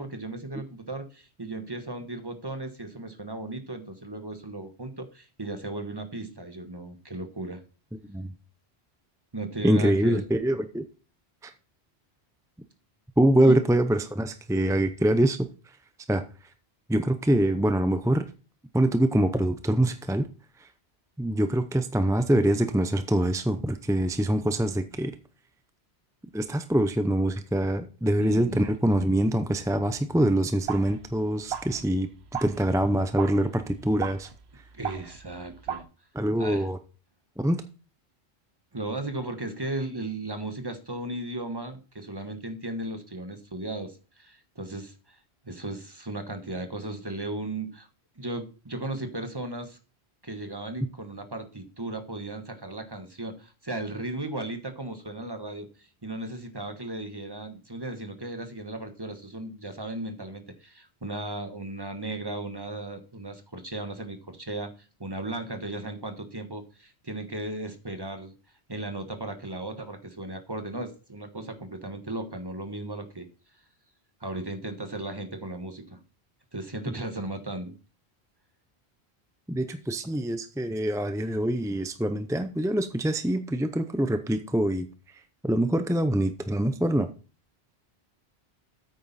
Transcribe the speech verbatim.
porque yo me siento en el computador y yo empiezo a hundir botones y eso me suena bonito, entonces luego eso lo junto y ya se vuelve una pista. Y yo, no, qué locura. No tiene nada que Increíble, ver. ¿eh? Oye. Uh, puede haber Y todavía personas que eh, crean eso. O sea, yo creo que, bueno, a lo mejor, pone tú que como productor musical, yo creo que hasta más deberías de conocer todo eso, porque si son cosas de que estás produciendo música, deberías de tener conocimiento, aunque sea básico, de los instrumentos, que si pentagramas, saber leer partituras, exacto. Ah, algo tonto. lo básico, porque es que el- el- la música es todo un idioma que solamente entienden los que lo han estudiado. Entonces, eso es una cantidad de cosas. Usted lee un... Yo, yo conocí personas que llegaban y con una partitura podían sacar la canción. O sea, el ritmo igualita como suena en la radio. Y no necesitaba que le dijeran, ¿sí me entiendes? Sino que era siguiendo la partitura. Eso son, ya saben mentalmente, una, una negra, una, una corchea, una semicorchea, una blanca. Entonces ya saben cuánto tiempo tienen que esperar en la nota para que la otra, para que suene acorde. No, es una cosa completamente loca. No lo mismo a lo que ahorita intenta hacer la gente con la música. Entonces siento que la están matando. De hecho, pues sí, es que a día de hoy solamente, ah, pues ya lo escuché así, pues yo creo que lo replico y a lo mejor queda bonito, a lo mejor no.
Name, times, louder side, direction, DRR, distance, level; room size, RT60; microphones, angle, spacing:
voice 1, 0.0-7.6 9.3-10.2 13.4-13.6 28.2-28.8 34.7-35.9 36.4-36.7 38.7-45.2 45.4-47.9 48.2-49.8 50.2-64.7 65.0-68.3 68.7-73.3 74.2-76.0 76.5-77.7, right 2 dB, 20° right, 7 dB, 1.3 m, -36 dB
voice 2, 9.6-10.8 11.4-11.5 13.2-15.4 16.1-16.2 16.9-18.2 18.7-20.3 20.6-20.7 21.2-25.2 26.3-32.1 32.4-34.3 36.1-36.8 37.4-37.6 79.5-84.9 85.4-87.1, right 1 dB, 5° right, 9 dB, 0.4 m, -24 dB
sound 1, 30.7-35.8, right 8 dB, 75° right, 1.1 m, -37 dB
9.2 x 8.8 x 4.1 m, 0.35 s
omnidirectional pair, 1.1 m